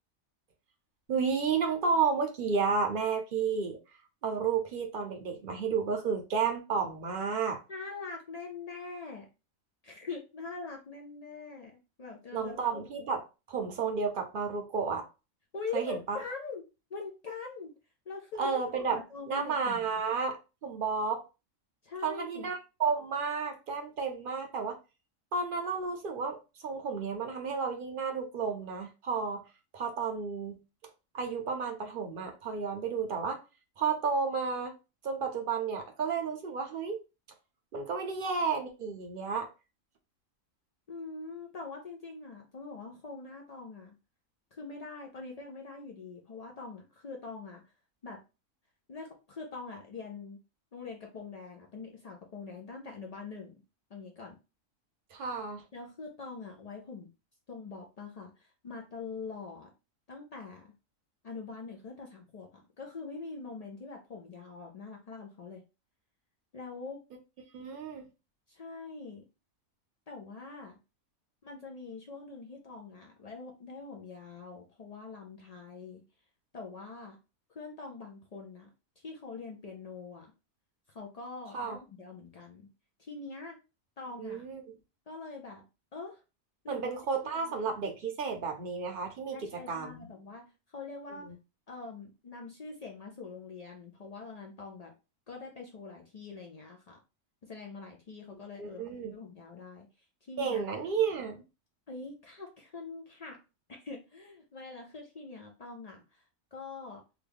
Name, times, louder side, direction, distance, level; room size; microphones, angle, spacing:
voice 1, 1.1-3.8 4.2-7.6 12.3-13.2 13.5-15.1 15.7-16.2 18.4-19.0 19.3-21.2 22.0-24.8 25.3-29.4 29.7-30.6 31.1-33.4 33.8-34.7 35.0-37.0 37.7-39.5 55.1-55.6 67.5-68.0 81.5-81.8 84.2-84.6 86.7-90.1 91.2-91.3 98.6-99.1 100.4-101.4, right 5 dB, 50° right, 0.7 m, -32 dB
voice 2, 7.3-9.3 9.8-13.1 15.5-16.6 16.9-17.7 18.1-20.0 21.8-22.5 40.9-44.0 44.5-47.6 48.0-48.2 48.9-50.4 50.7-53.5 53.9-54.3 55.7-57.1 57.5-59.7 60.1-60.7 61.2-65.6 66.5-67.0 68.5-69.2 70.1-70.8 71.4-76.0 76.5-77.2 77.5-78.7 79.0-80.3 80.9-82.7 83.0-83.6 84.0-84.4 85.1-85.6 85.9-86.2 86.6-86.9 87.5-87.7 89.3-91.3 91.7-94.9 95.3-97.0 97.4-98.8 99.1-100.6 101.9-103.4 103.7-106.2 106.5-107.0, left 4 dB, 75° left, 0.3 m, -44 dB
3.0 x 2.3 x 3.4 m
omnidirectional pair, 1.4 m